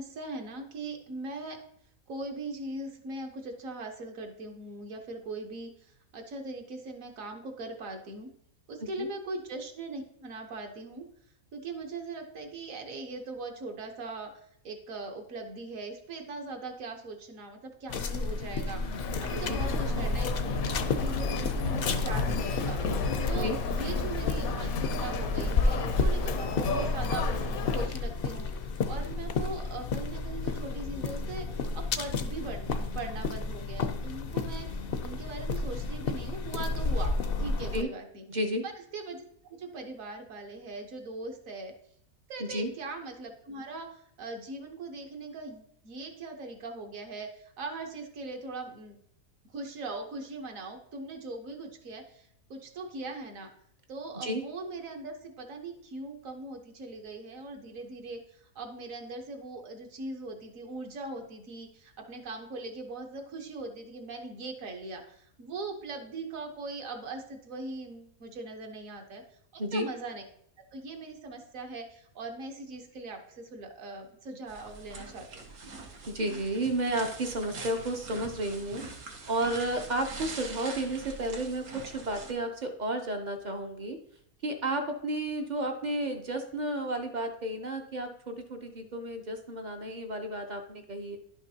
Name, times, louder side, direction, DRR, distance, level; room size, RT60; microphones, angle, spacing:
voice 1, 0.0-1.6 2.1-8.3 8.7-11.0 11.5-18.8 19.2-20.3 20.5-27.3 27.6-38.2 38.6-39.2 39.6-41.7 42.3-49.0 49.5-53.5 53.9-69.2 69.5-70.2 70.7-75.4, right 3 dB, 65° right, 3 dB, 1.4 m, -40 dB
sound 1, 17.9-37.8, left 3 dB, 60° left, 0.6 m, -32 dB
Human voice, 18.9-27.9, left 4 dB, 80° left, 1.1 m, -32 dB
voice 2, 38.3-38.6 42.4-42.7 54.2-54.4 69.6-69.9 76.1-78.8 79.3-84.0 84.4-91.2, right 1 dB, 45° right, 6 dB, 0.6 m, -32 dB
sound 2, 74.5-82.3, right 4 dB, 85° right, 1.6 m, -43 dB
11.0 x 5.9 x 2.8 m, 0.70 s
omnidirectional pair, 1.5 m